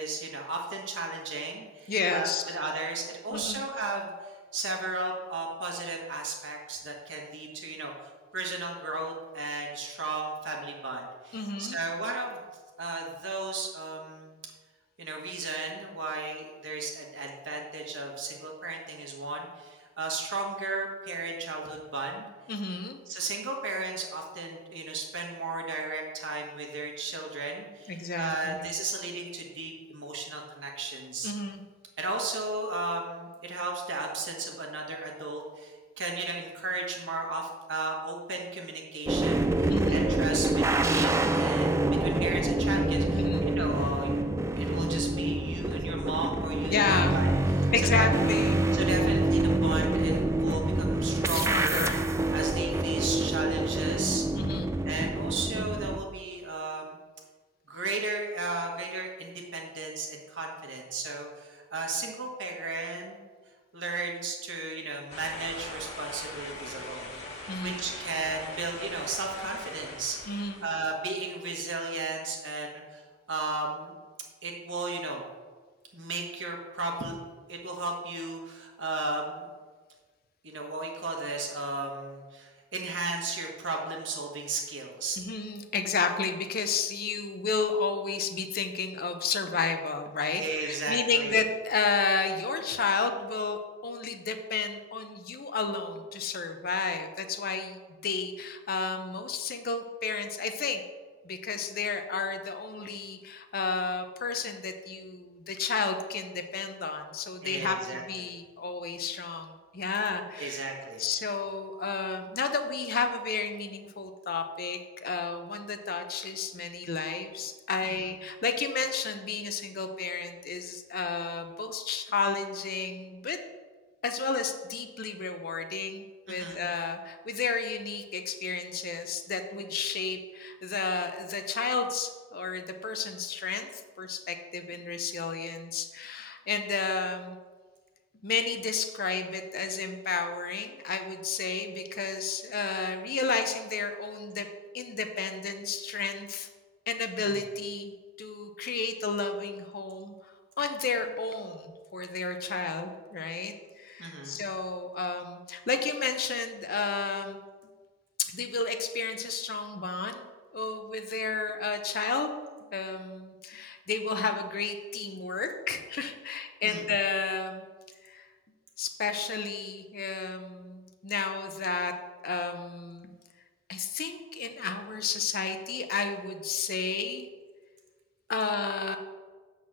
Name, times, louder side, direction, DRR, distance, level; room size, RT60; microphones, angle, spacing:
voice 1, 0.0-12.4 12.8-14.3 15.0-22.3 23.1-31.3 32.0-44.1 44.6-48.1 48.7-51.9 52.3-54.3 54.8-57.0 57.7-63.2 63.7-73.9 74.4-75.2 75.9-77.2 77.5-79.5 80.4-85.2 90.3-91.4 107.4-108.3 110.4-111.0 117.8-118.1 126.3-126.6 154.0-154.4 166.6-166.8, right 3 dB, 80° right, 1 dB, 1.4 m, -35 dB
voice 2, 1.9-2.5 3.3-3.6 11.3-11.8 22.5-23.0 27.9-28.7 31.2-31.6 39.7-40.1 43.1-43.5 46.7-47.2 47.7-48.6 51.3-52.0 54.3-54.7 67.5-67.8 70.3-70.6 85.2-100.8 101.2-110.7 111.0-123.4 124.0-137.4 138.2-144.5 144.7-146.5 146.9-150.3 150.6-157.4 158.2-162.3 162.7-167.7 168.0-168.3 168.8-171.9 172.2-173.1 173.7-177.3 178.3-179.0, left 4 dB, 50° left, 7 dB, 0.6 m, -32 dB
sound 1, 39.1-56.0, right 2 dB, 15° right, 0.3 m, -27 dB
sound 2, 65.1-70.8, left 2 dB, 35° left, 1.7 m, -41 dB
7.3 x 4.0 x 6.3 m, 1.4 s
head